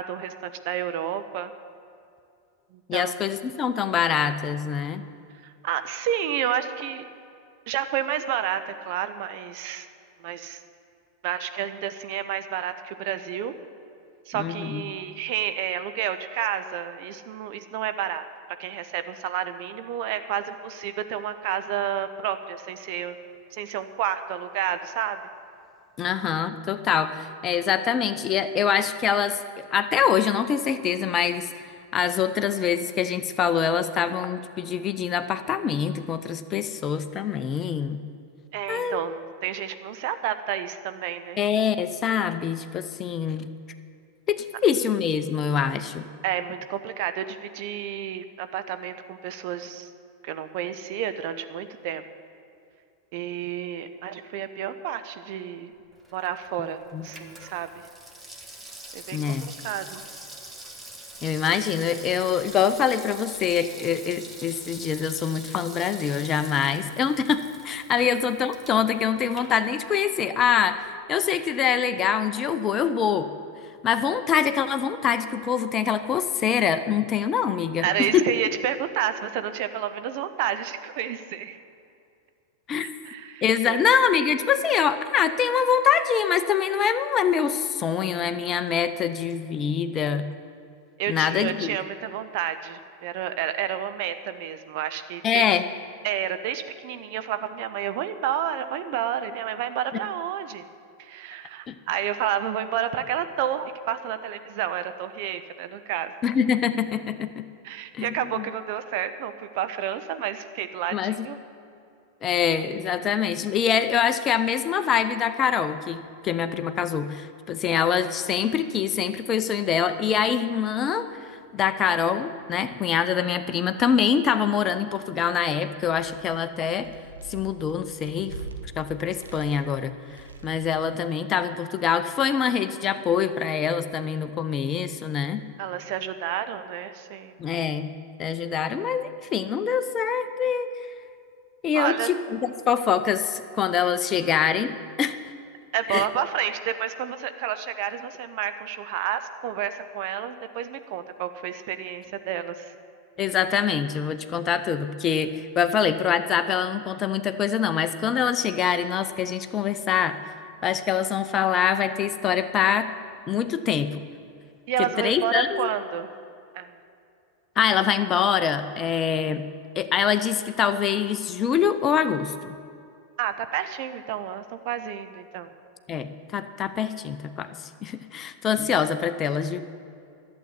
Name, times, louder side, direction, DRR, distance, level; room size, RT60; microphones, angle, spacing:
voice 1, 0.0-1.5 2.7-3.1 5.4-7.0 7.7-9.9 10.2-10.6 11.2-13.5 14.3-18.3 18.6-23.2 23.6-25.2 38.5-41.4 46.2-49.9 50.2-52.0 53.1-55.7 56.1-57.7 58.9-59.4 59.6-60.0 68.0-68.1 77.8-81.6 82.7-83.8 91.0-95.4 96.0-100.6 101.0-106.1 107.6-111.4 135.6-137.3 141.7-142.1 145.7-152.7 164.7-166.1 166.5-166.7 173.2-175.5, right 10 dB, 50° right, 10 dB, 0.6 m, -30 dB
voice 2, 2.9-5.0 14.3-14.8 26.0-31.5 31.9-38.0 38.7-39.0 41.4-43.5 44.3-46.1 56.9-57.1 59.1-59.5 61.2-70.8 71.1-73.3 73.8-78.3 82.7-82.9 83.4-90.3 91.1-91.8 95.2-95.6 101.7-101.8 106.2-107.5 107.9-108.1 108.3-108.5 110.9-111.3 112.2-126.9 127.3-128.4 128.8-135.4 137.4-137.9 138.2-140.7 141.6-145.2 145.9-146.1 153.2-160.2 160.6-162.9 163.3-164.0 164.8-165.7 167.6-169.4 169.8-172.6 175.9-179.6, left 8 dB, 30° left, 11 dB, 0.6 m, -24 dB
Water tap faucet / Sink (filling or washing), 55.9-70.2 70.5-70.6, right 1 dB, 10° right, 1.5 m, -44 dB
sound 1, 125.7-126.3 126.7-128.7 129.1-129.8 130.1-130.7, right 4 dB, 75° right, 0.9 m, -41 dB
11.5 x 7.9 x 9.9 m, 2.5 s
figure-of-eight pair, 90°, 0 cm